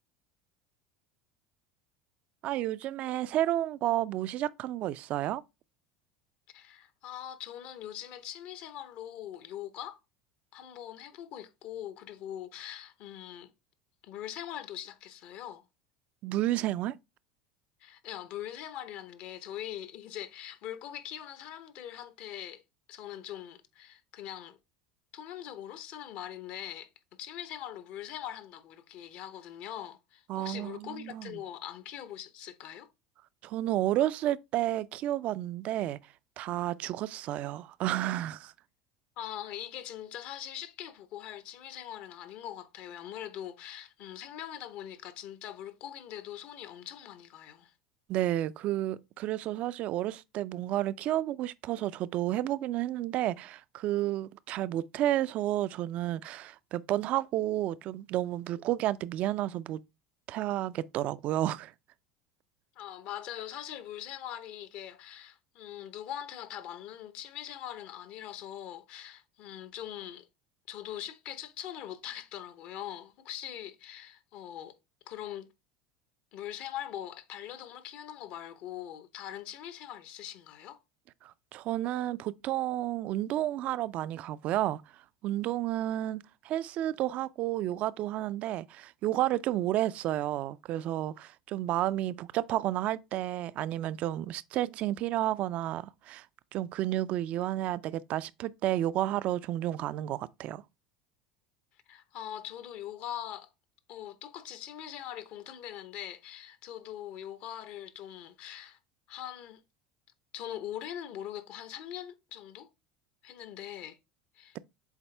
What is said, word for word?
아, 요즘에 새로운 거 뭐 시작한 거 있어요? 아, 저는 요즘에 취미생활로 요가 한번 해보고 있고, 그리고, 음, 물생활도 시작했어요. 물 생활? 야, 물생활이라는 게 저희 이제 물고기 키우는 사람들한테서는 좀 그냥 통용적으로 쓰는 말인데, 취미생활로 물생활 한다고 이렇게 얘기하거든요. 혹시 아, 물고기 같은 거 안 키워보셨을까요? 저는 어렸을 때 키워봤는데 다 죽었어요. 아, 이게 진짜 사실 쉽게 보고 할 취미생활은 아닌 것 같아요. 아무래도 음, 생명이다 보니까 진짜 물고기인데도 손이 엄청 많이 가요. 네, 그, 그래서 사실 어렸을 때 뭔가를 키워보고 싶어서 저도 해보기는 했는데, 그, 잘 못해서 저는 몇 번 하고 좀 너무 물고기한테 미안해서 못하겠더라고요. 아, 맞아요. 사실 물생활이 이게 음, 누구한테나 다 맞는 취미생활은 아니라서 음, 좀 저도 쉽게 추천을 못 하겠더라고요. 혹시 어, 그럼 물생활 뭐 반려동물 키우는 거 말고 다른 취미생활 있으신가요? 저는 보통 운동하러 많이 가고요. 운동은 헬스도 하고 요가도 하는데 요가를 좀 오래 했어요. 그래서 좀 마음이 복잡하거나 할 때 아니면 좀 스트레칭 필요하거나 좀 근육을 이완해야 되겠다 싶을 때 요가 하러 종종 가는 것 같아요. 아, 저도 요가, 어, 똑같이 취미생활이 공통되는데, 저도 요가를 좀 한, 저는 올해는 모르겠고 한 삼 년 정도 했는데,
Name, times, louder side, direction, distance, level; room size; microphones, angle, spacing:
voice 1, 2.4-5.4 16.2-17.0 30.3-31.4 33.4-36.0 36.4-38.5 48.1-59.8 60.3-61.7 81.2-84.8 85.2-96.3 96.5-100.6, right 13 dB, 55° right, 0.4 m, -31 dB
voice 2, 6.5-10.0 10.5-13.5 14.0-15.6 17.8-22.6 22.9-24.6 25.1-26.9 27.2-32.9 39.2-47.7 62.7-70.3 70.7-74.8 75.1-75.5 76.3-80.8 101.9-103.5 103.9-108.8 109.1-109.6 110.3-112.7 113.2-114.0 114.3-114.6, left 11 dB, 60° left, 0.9 m, -42 dB
7.2 x 4.1 x 3.3 m
hypercardioid pair, 90°, 3 cm